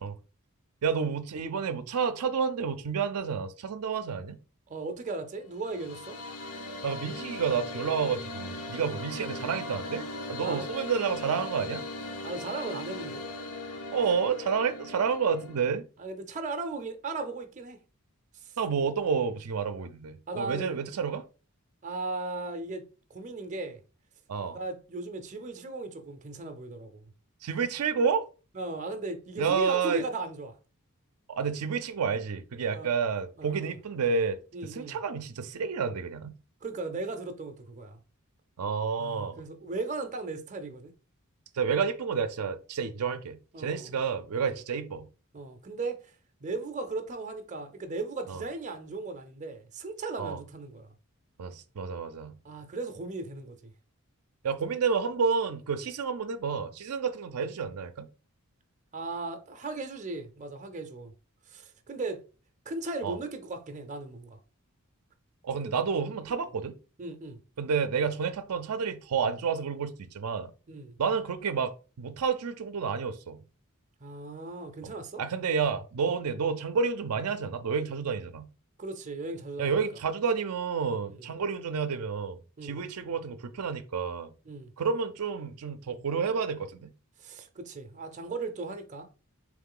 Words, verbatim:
어. 야, 너 뭐, 이번에 뭐 차, 차도 한대 뭐 준비한다지 않았어? 차 산다고 하지 않았냐? 어, 어떻게 알았지? 누가 얘기해줬어? 나 민식이가 나한테 연락 와가지고 네가 뭐 민식이한테 자랑했다는데? 아, 너 아, 소문 내려고 자랑한 거 아니야? 아, 자랑은 안 했는데. 어, 자랑했, 자랑한 거 같은데. 아, 근데 차를 알아보긴, 알아보고 있긴 해. 나 뭐 어떤 거 지금 알아보고 있는데? 아, 뭐 외제, 나는, 외제차로 가? 아, 이게 고민인 게, 어. 나 요즘에 지브이 칠십이 조금 괜찮아 보이더라고. 지브이 칠십? 어, 아, 근데 이게 후기가, 후기가 야, 다 안 좋아. 아, 근데 지브이 친구 알지? 그게 어, 약간 어, 보기는 어. 이쁜데 응, 그 응. 승차감이 진짜 쓰레기라는데 그냥. 그러니까 내가 들었던 것도 그거야. 아, 어. 그래서 외관은 딱 내 스타일이거든. 진짜 외관 이쁜 거 내가 진짜 진짜 인정할게. 어, 어. 제네시스가 외관이 진짜 이뻐. 어, 근데 내부가 그렇다고 하니까, 그러니까 내부가 어. 디자인이 안 좋은 건 아닌데 승차감이 안 어. 좋다는 거야. 맞아 맞아 맞아. 아, 그래서 고민이 되는 거지. 야, 고민되면 한번 그 시승 한번 해봐. 시승 같은 건 다 해주지 않나 약간? 아, 하게 해주지. 맞아, 하게 해줘. 근데 큰 차이를 못 어. 느낄 것 같긴 해, 나는 뭔가. 어, 근데 나도 한번 타봤거든? 응, 응, 근데 내가 전에 탔던 차들이 더 안 좋아서 그런 걸 수도 있지만 응. 나는 그렇게 막 못 타줄 정도는 아니었어. 아, 어. 아, 괜찮았어? 근데 야, 너 근데 너 장거리 운전 많이 하지 않아? 너 여행 자주 다니잖아. 그렇지, 여행 자주 야, 여행 다니니까. 자주 다니면 응, 장거리 운전해야 되면 응, 지브이 칠십 같은 거 불편하니까 응. 그러면 좀 좀 더 고려해봐야 될 것 같은데. 그치. 아, 장거리를 또 하니까.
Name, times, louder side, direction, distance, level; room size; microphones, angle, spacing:
voice 1, 0.8-4.4 6.8-11.8 13.9-15.8 18.6-21.2 24.3-24.6 27.4-28.3 29.4-30.0 31.3-34.4 34.7-36.3 38.6-39.4 41.5-45.1 48.3-48.4 50.2-50.4 51.4-52.3 54.4-58.1 63.0-63.2 65.4-66.8 67.6-70.5 71.0-73.4 74.8-74.9 75.2-78.5 79.6-84.3 84.8-86.9, right 6 dB, 80° right, 0.5 m, -30 dB
voice 2, 4.7-6.2 10.4-10.7 12.2-13.3 16.0-17.8 18.3-18.6 20.3-20.7 21.8-22.8 23.1-23.8 24.5-27.0 28.5-30.5 32.7-32.9 33.4-33.8 34.5-35.0 36.6-38.0 39.0-40.9 43.5-43.9 44.4-44.6 45.3-46.1 46.4-50.9 52.4-53.7 58.9-61.1 61.5-62.2 62.7-64.4 65.6-65.7 66.3-66.4 67.0-67.4 70.7-71.0 74.0-75.2 76.0-76.1 78.8-79.8 81.1-81.3 82.6-82.8 84.5-84.7 87.2-89.1, right 3 dB, 35° right, 0.5 m, -37 dB
sound 1, 5.5-15.7, left 2 dB, 75° left, 0.7 m, -39 dB
3.6 x 3.1 x 3.8 m
head